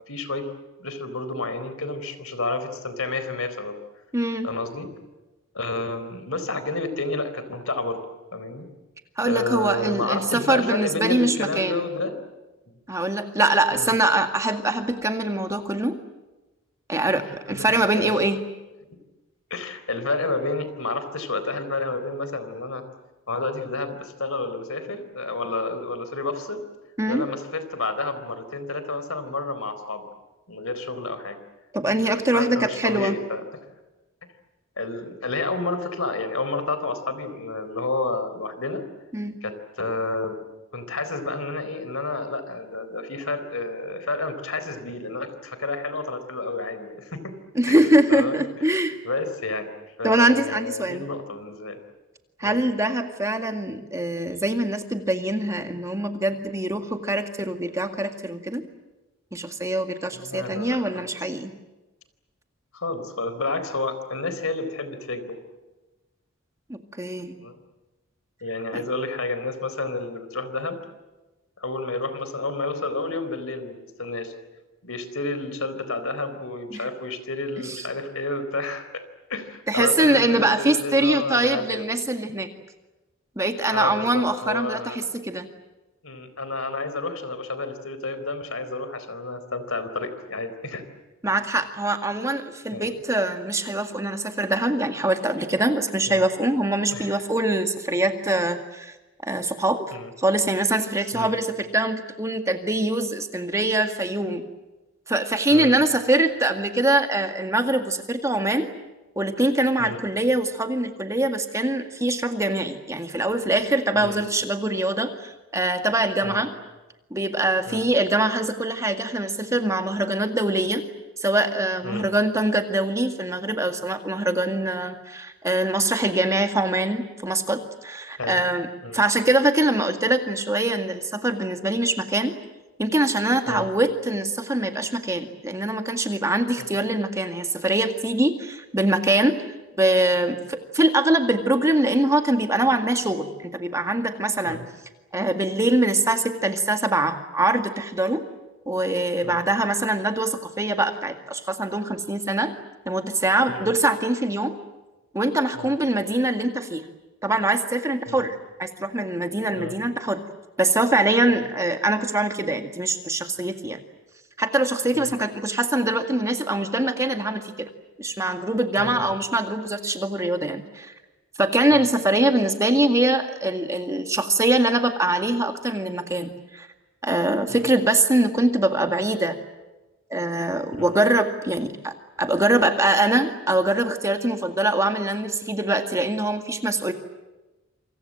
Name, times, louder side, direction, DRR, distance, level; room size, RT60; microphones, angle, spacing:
voice 1, 0.1-0.5 0.8-3.7 4.4-4.9 5.5-8.0 8.3-8.7 9.2-12.2 13.7-13.9 17.5-18.3 19.5-22.8 23.3-26.6 27.0-30.0 30.5-31.4 32.0-33.4 34.8-38.8 39.4-40.4 40.7-47.4 47.7-47.8 48.1-48.4 48.7-49.7 50.0-51.8 52.4-52.7 60.1-61.3 62.7-65.4 67.4-67.6 68.4-70.8 71.6-74.3 74.8-79.0 79.3-81.9 83.7-85.1 86.0-90.8 92.7-92.9 96.1-96.2 96.9-97.2 99.9-100.1 101.1-101.4 105.5-105.8 109.8-110.0 113.9-114.2 116.2-116.4 117.7-117.9 121.8-122.1 128.2-128.4 128.8-129.0 133.5-133.7 136.6-136.7 144.5-144.7 149.2-149.4 153.5-153.7 155.5-155.7 158.1-158.3 159.5-159.8 161.3-161.5 164.9-165.1 168.8-169.2 171.7-171.8 177.5-177.7, left 3 dB, 90° left, 11 dB, 4.2 m, -30 dB
voice 2, 4.1-4.5 9.2-11.9 12.9-16.0 16.9-18.4 27.0-27.3 31.7-33.2 39.1-39.4 47.6-49.0 50.0-51.0 52.4-58.7 59.3-61.5 66.7-67.4 68.7-68.8 76.7-76.9 77.6-77.8 79.7-82.5 83.4-85.5 91.2-98.9 99.2-99.8 100.2-104.4 105.1-108.7 109.2-116.5 117.1-120.8 121.2-132.3 132.8-139.4 139.8-144.6 145.1-148.2 148.7-152.5 152.9-154.5 155.1-156.8 157.2-160.2 160.6-163.8 164.4-167.7 168.0-170.9 171.4-176.7 177.0-179.4 180.1-186.9, right 1 dB, 15° right, 6 dB, 2.0 m, -23 dB
27.5 x 26.5 x 7.7 m, 1.1 s
head